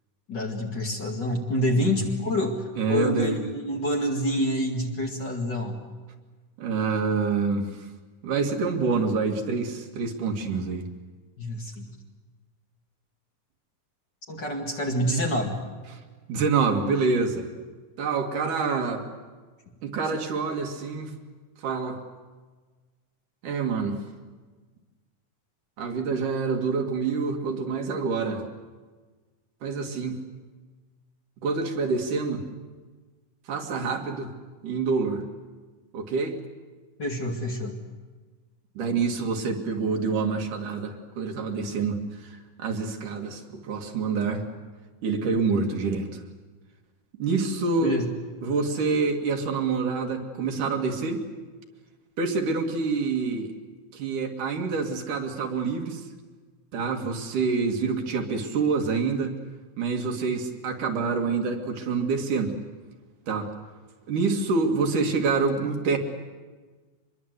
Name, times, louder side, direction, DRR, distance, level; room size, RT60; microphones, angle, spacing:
voice 1, 0.3-5.8 11.4-11.9 14.3-15.6 37.0-37.8 47.8-48.1, left 1 dB, 35° left, 1 dB, 2.4 m, -27 dB
voice 2, 2.8-3.5 6.6-7.7 8.2-10.8 15.9-16.0 16.3-17.5 18.0-19.0 19.8-21.1 21.6-22.0 23.4-24.0 25.8-28.4 29.6-30.2 31.4-32.4 33.5-34.3 34.6-35.2 35.9-36.4 38.8-44.4 45.0-46.1 47.2-48.0 48.4-51.2 52.2-53.5 53.9-56.0 56.7-59.3 59.8-62.6 63.3-63.5 64.1-66.0, right 4 dB, 75° right, 3 dB, 3.6 m, -27 dB
25.0 x 21.5 x 8.1 m, 1.4 s
omnidirectional pair, 3.7 m